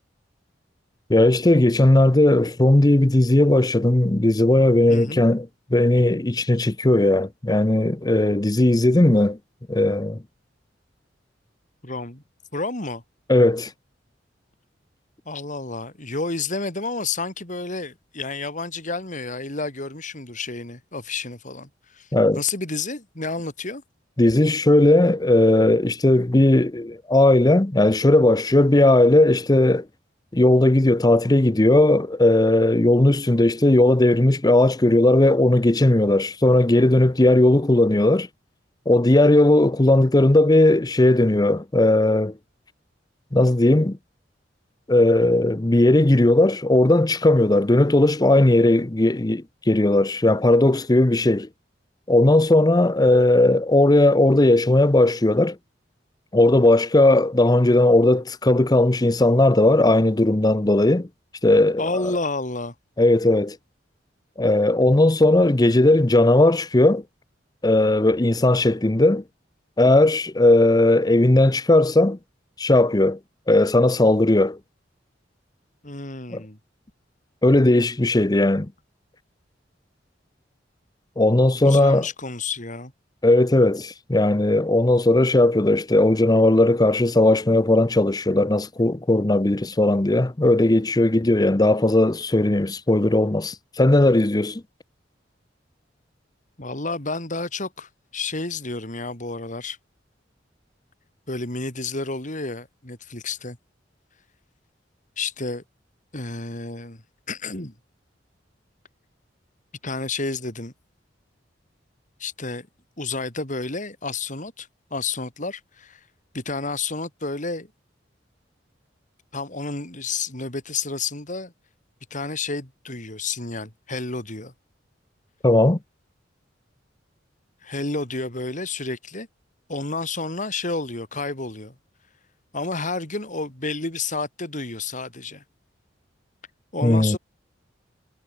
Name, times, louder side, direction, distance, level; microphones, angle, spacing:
voice 1, 1.1-9.4 9.7-10.2 13.3-13.7 22.1-22.4 24.2-29.9 30.3-38.3 38.9-42.3 43.3-44.0 44.9-51.5 52.1-55.6 56.3-61.1 61.4-62.1 63.0-63.6 64.4-67.0 67.6-69.2 69.8-72.2 72.6-73.2 73.5-74.6 76.3-76.4 77.4-78.7 81.2-82.1 83.2-94.6 125.4-125.8 136.8-137.2, left 1 dB, 20° left, 0.7 m, -17 dB
voice 2, 4.9-5.3 11.8-12.2 12.5-13.0 15.2-22.1 22.3-23.8 61.8-62.7 75.8-76.6 81.6-82.9 96.6-99.8 101.3-103.6 105.2-105.6 106.1-107.0 107.3-107.7 109.8-110.7 112.2-112.7 113.0-116.0 116.3-117.7 119.3-121.5 122.1-124.5 127.6-129.3 129.7-131.7 132.5-135.4 136.7-137.2, left 3 dB, 45° left, 4.8 m, -30 dB
head